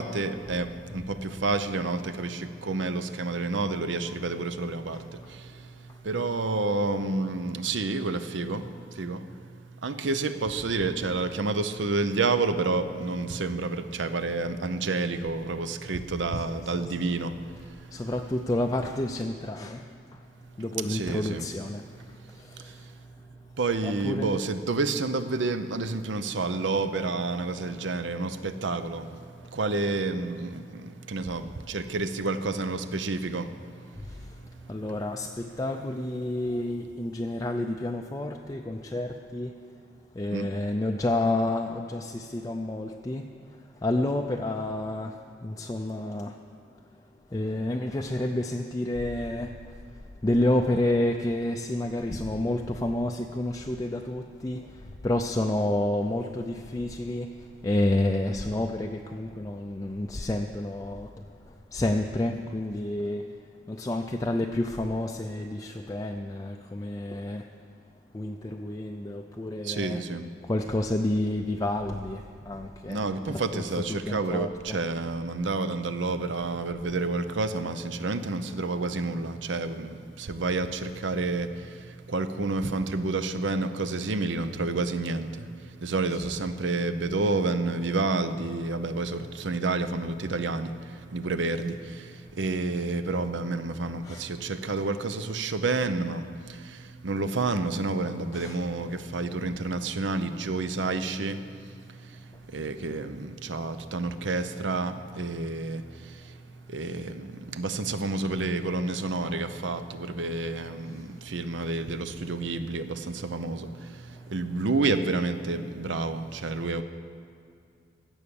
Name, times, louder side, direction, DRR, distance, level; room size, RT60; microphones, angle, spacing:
voice 1, 0.0-18.1 20.8-21.5 22.0-23.0 23.6-34.7 40.3-40.5 69.6-70.3 72.9-116.8, right 3 dB, 75° right, 11 dB, 0.7 m, -30 dB
voice 2, 17.9-19.8 20.1-20.2 20.6-22.0 22.3-22.9 23.8-24.4 34.0-34.4 34.7-39.5 40.1-46.4 47.3-49.7 50.2-63.3 63.7-67.5 68.1-70.0 70.4-73.6 73.9-74.8 94.0-94.3 98.3-98.6, left 1 dB, 20° left, 3 dB, 0.4 m, -30 dB
16.5 x 7.2 x 7.0 m, 2.4 s
head